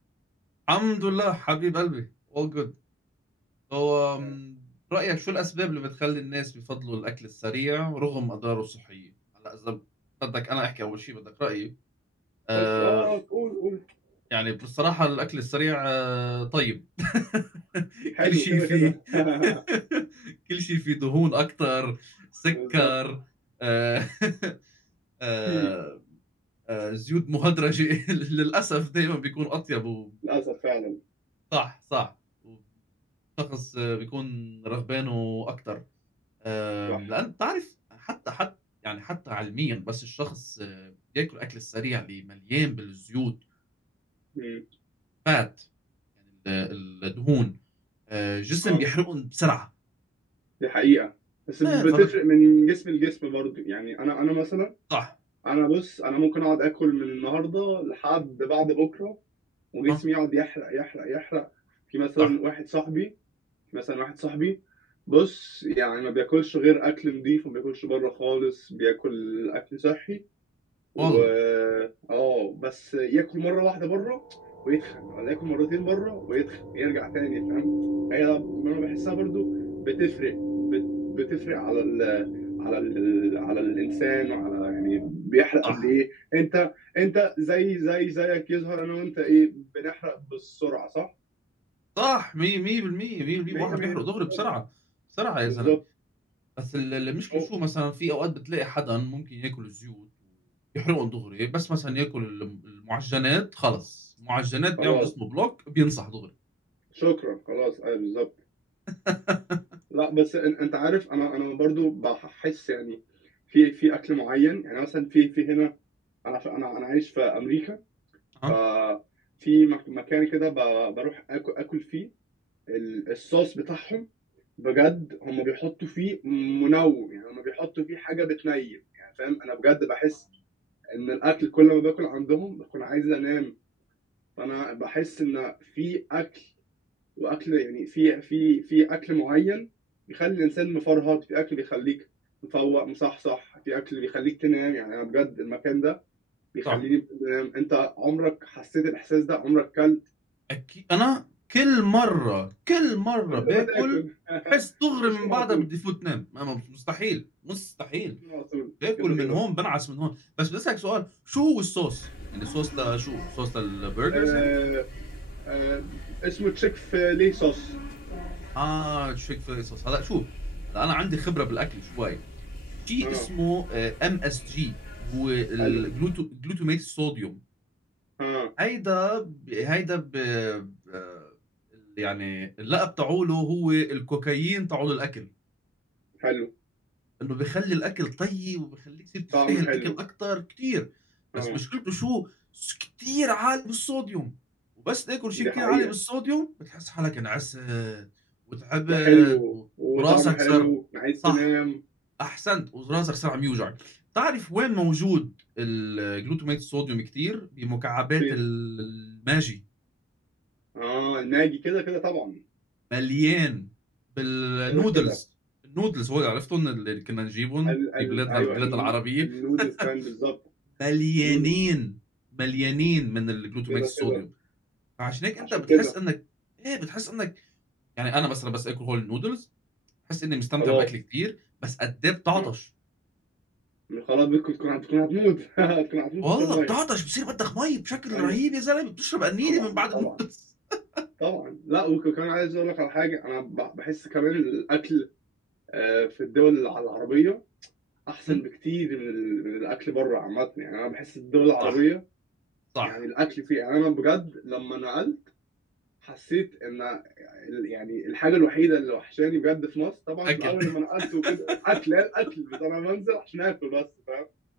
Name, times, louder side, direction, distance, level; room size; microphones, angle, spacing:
voice 1, 0.7-2.0 2.3-2.7 3.7-4.6 4.9-9.1 9.4-9.8 10.2-11.7 12.5-13.1 14.3-17.5 17.7-23.2 23.6-24.5 25.2-26.0 26.7-30.2 31.5-32.1 32.4-32.6 33.4-35.8 36.4-37.7 38.0-38.5 38.8-43.3 45.3-45.5 46.4-47.5 48.1-49.7 51.6-52.1 54.9-55.1 59.9-60.0 62.2-62.3 71.0-71.3 85.6-85.7 92.0-94.6 95.2-95.7 96.6-100.0 100.7-106.3 109.1-109.6 118.4-118.5 146.6-146.8 150.5-151.2 151.5-154.0 154.5-158.2 158.8-160.1 160.4-164.5 168.5-170.3 170.7-172.2 172.9-174.7 175.0-177.4 178.6-181.3 182.0-185.3 187.2-189.7 190.0-190.9 191.4-192.3 192.6-192.7 193.0-194.3 194.9-198.0 198.5-199.4 200.0-200.7 201.2-201.4 202.2-205.3 205.6-209.6 212.9-213.7 214.2-215.2 215.6-219.3 219.6-219.9 220.8-221.9 222.3-224.3 225.0-226.1 226.6-227.3 228.0-229.4 230.1-231.3 231.6-232.7 236.2-240.1 248.3-248.4 251.6-251.7 252.7-253.0 260.2-260.7 261.0-261.6, right 1 dB, 10° right, 0.9 m, -27 dB
voice 2, 12.5-13.8 18.1-19.5 22.5-22.9 25.5-25.7 30.2-31.0 36.9-37.1 44.4-44.6 48.6-48.8 50.6-51.1 51.5-54.7 55.4-59.1 59.7-61.5 61.9-63.1 63.7-64.5 65.1-70.2 70.9-74.2 74.6-77.7 78.1-79.4 79.8-80.8 81.1-82.3 82.6-86.0 86.3-91.1 93.5-93.9 94.3-94.4 95.4-95.8 97.3-97.5 104.8-105.1 106.9-108.3 109.9-113.0 113.5-115.7 116.2-117.8 118.5-119.0 119.4-122.1 122.7-124.0 124.6-130.2 130.9-133.5 134.4-136.5 137.2-139.6 140.1-142.0 142.5-146.0 146.5-150.0 153.3-154.6 155.0-155.6 158.3-158.7 159.0-159.4 164.1-164.8 165.4-167.7 173.0-173.2 175.6-175.8 178.2-178.5 186.2-186.5 189.3-189.9 191.3-191.6 195.3-195.9 198.9-201.8 208.2-208.4 210.7-212.4 214.7-215.1 217.6-218.9 219.2-220.3 221.2-221.5 223.7-224.2 225.5-225.9 230.6-230.9 232.3-232.5 233.9-236.7 238.1-238.4 239.4-239.7 239.9-240.1 241.2-245.0 245.7-247.4 248.1-252.0 252.8-255.2 256.0-257.0 257.3-264.2, right 5 dB, 55° right, 0.8 m, -25 dB
sound 1, 73.7-85.1, right 1 dB, 30° right, 1.5 m, -32 dB
sound 2, 161.9-176.2, equal, 50° left, 0.9 m, -38 dB
3.0 x 2.1 x 3.4 m
head